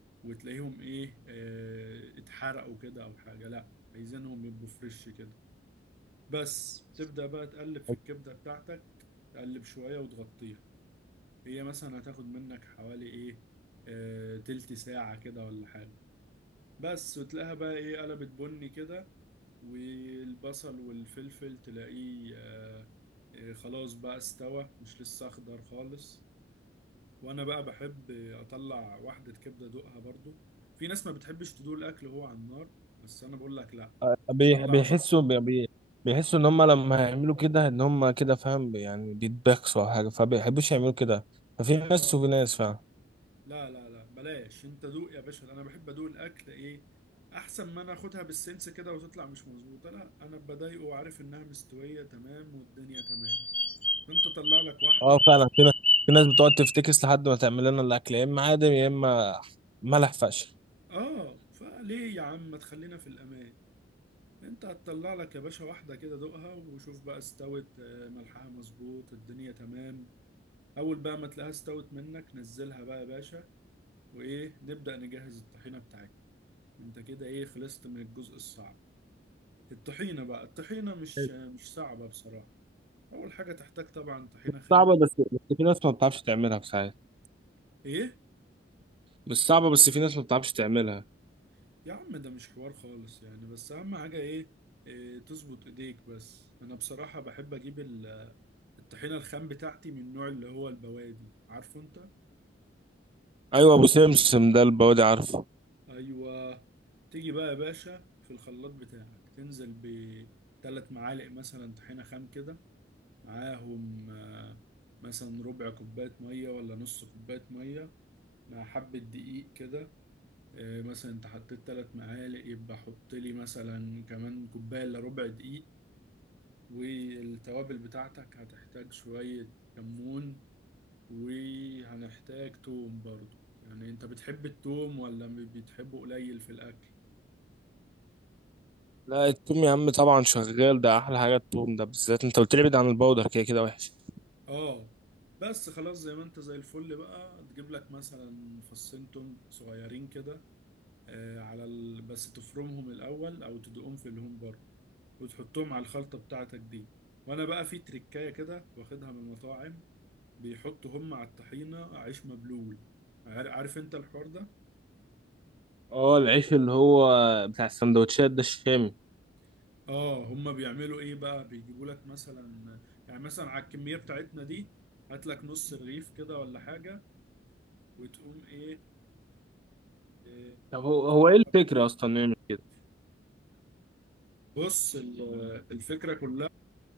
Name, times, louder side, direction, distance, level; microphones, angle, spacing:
voice 1, 0.2-5.3 6.3-8.8 9.3-10.6 11.4-13.4 13.9-15.9 16.8-19.1 19.6-22.9 23.3-26.2 27.2-30.4 30.8-32.7 33.0-33.9 34.5-35.0 41.9-42.6 43.5-46.8 47.3-53.4 54.1-55.2 60.9-63.5 64.4-70.1 70.8-73.5 74.1-76.1 76.8-78.8 79.7-82.5 83.1-84.9 87.8-88.2 91.8-94.5 94.9-98.4 98.9-102.1 105.9-106.6 107.1-110.3 110.6-112.6 113.2-114.6 115.0-117.9 118.5-119.9 120.5-125.6 126.7-130.4 131.1-133.3 133.6-136.8 144.5-144.9 145.4-150.4 151.1-154.6 155.2-156.9 157.3-159.8 160.4-162.8 163.2-164.5 169.9-172.8 173.1-174.7 175.1-177.0 178.0-178.8 180.2-180.6 181.7-181.8 184.5-186.5, right 2 dB, 65° right, 4.6 m, -41 dB
voice 2, 34.0-35.7 36.0-41.2 41.6-42.8 55.0-55.7 56.1-59.5 59.8-60.4 81.2-81.3 84.7-85.1 85.6-86.9 89.3-91.0 103.5-105.4 139.1-143.9 165.9-168.9 180.7-182.3, right 2 dB, 30° right, 0.9 m, -22 dB
Bird vocalization bird call bird song, 52.9-56.8, left 1 dB, 5° left, 0.9 m, -25 dB
head